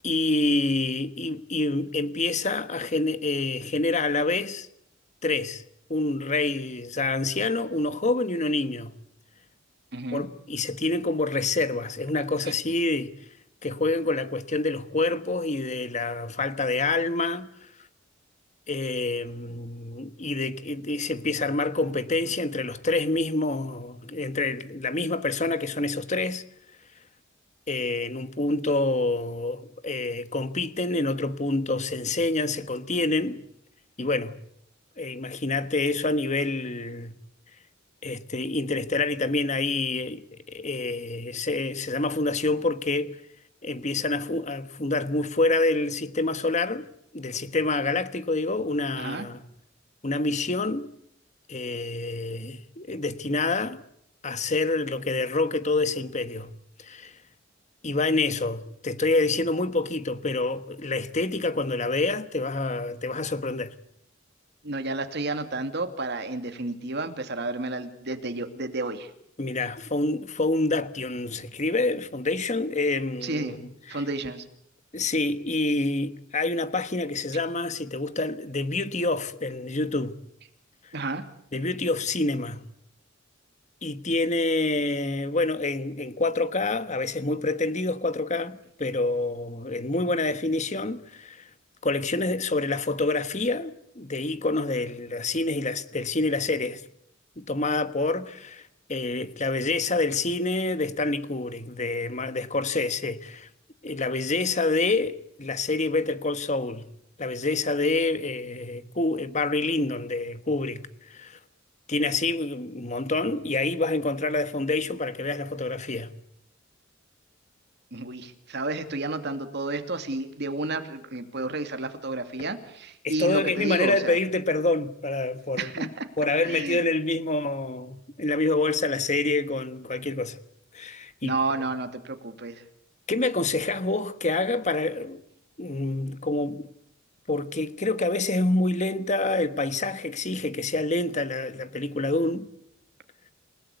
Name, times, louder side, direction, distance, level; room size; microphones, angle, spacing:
voice 1, 0.0-4.7 5.2-5.6 5.9-8.9 10.1-13.1 13.6-17.5 18.7-26.4 27.7-33.4 34.0-34.4 35.0-37.1 38.0-43.2 43.6-46.9 47.1-49.4 50.0-50.9 51.5-53.8 54.2-56.5 56.8-57.2 57.8-63.7 69.4-74.0 74.9-80.2 81.5-82.6 83.8-91.4 91.8-96.8 97.4-98.6 98.9-103.5 103.8-106.9 107.2-111.4 111.9-116.1 123.0-125.9 126.2-130.4 130.7-131.3 133.1-135.2 135.6-136.7 137.3-142.5, left 2 dB, 35° left, 1.3 m, -27 dB
voice 2, 9.9-10.3 49.0-49.3 64.6-69.1 73.2-73.6 73.9-74.4 80.9-81.2 117.9-124.2 125.6-126.1 126.4-126.8 131.2-132.6, right 2 dB, 55° right, 2.5 m, -31 dB
28.5 x 18.0 x 8.4 m
head